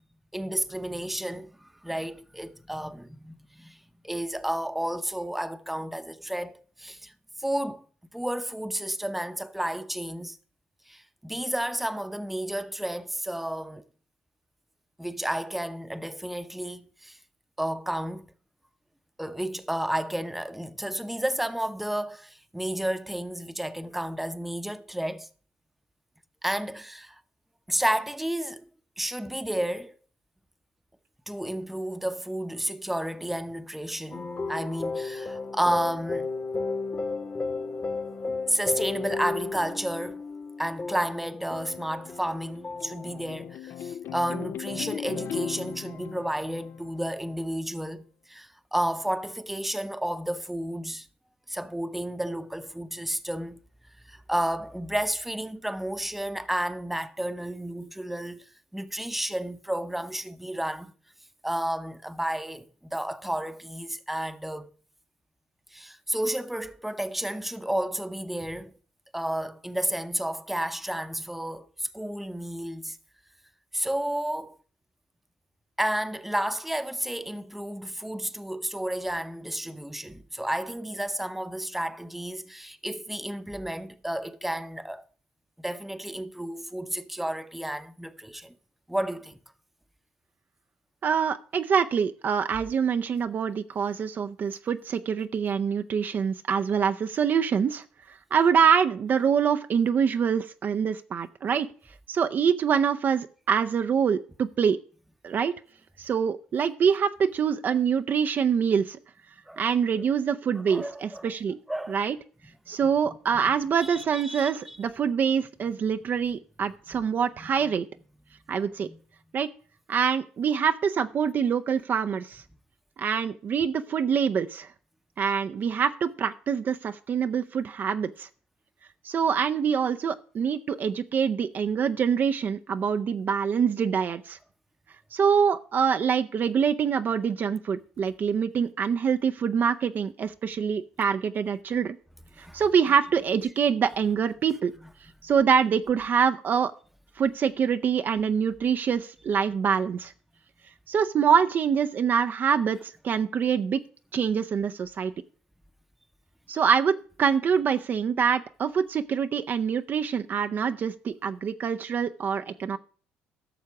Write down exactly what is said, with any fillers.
Indiscrimination, right? It um, is uh, also, I would count as a threat. Food, poor food system and supply chains. These are some of the major threats um, which I can definitely uh, count, uh, which uh, I can. Uh, so, so these are some of the major things which I can count as major threats. And strategies should be there to improve the food security and nutrition. I mean, um, sustainable agriculture and climate uh, smart farming should be there. Uh, nutrition education should be provided to the individual. Uh, fortification of the foods, supporting the local food system, uh, breastfeeding promotion and maternal neutral nutrition program should be run um, by the authorities, and uh, social pro- protection should also be there uh, in the sense of cash transfer, school meals. So, and lastly, I would say improved food sto- storage and distribution. So, I think these are some of the strategies. If we implement, uh, it can uh, definitely improve food security and nutrition. What do you think? Uh, exactly. Uh, as you mentioned about the causes of this food security and nutrition as well as the solutions, I would add the role of individuals in this part, right? So each one of us has a role to play, right? So, like we have to choose a nutrition meals and reduce the food waste, especially, right? So, uh, as per the census, the food waste is literally at somewhat high rate, I would say, right? And we have to support the local farmers and read the food labels, and we have to practice the sustainable food habits. So, and we also need to educate the younger generation about the balanced diets. So, uh, like regulating about the junk food, like limiting unhealthy food marketing, especially targeted at children. So, we have to educate the younger people so that they could have a food security and a nutritious life balance. So, small changes in our habits can create big changes in the society. So, I would conclude by saying that a food security and nutrition are not just the agricultural or economic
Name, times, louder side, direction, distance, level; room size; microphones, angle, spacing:
voice 1, 0.3-3.8 4.0-7.1 7.4-7.8 8.1-10.4 10.9-13.8 15.0-17.2 17.6-18.2 19.2-25.3 26.4-27.2 27.7-28.6 29.0-29.9 31.3-36.3 38.5-40.2 40.6-51.1 51.5-53.6 54.1-58.4 58.7-60.9 61.4-64.7 65.7-68.8 69.1-73.0 73.7-74.6 75.8-85.0 85.6-88.5 88.9-89.4 109.5-109.6 110.7-111.3 111.7-112.0 113.1-113.2 113.4-113.5 113.8-114.8 116.9-117.0 118.8-119.0 142.4-142.6, right 1 dB, 5° right, 0.8 m, -31 dB
sound 1, 34.1-43.2, left 3 dB, 30° left, 1.3 m, -33 dB
sound 2, 42.1-47.4, left 9 dB, 60° left, 0.5 m, -38 dB
voice 2, 91.0-101.7 102.1-104.8 105.2-105.5 106.0-109.0 109.6-111.6 111.9-112.2 112.7-117.9 118.5-118.9 119.3-119.5 119.9-122.4 123.0-124.7 125.2-128.3 129.0-134.4 135.1-142.0 142.4-144.7 145.2-146.7 147.2-150.1 150.9-153.8 154.1-155.1 156.5-162.8, right 7 dB, 50° right, 0.5 m, -25 dB
11.5 x 6.5 x 4.7 m
supercardioid pair, 70°, 4 cm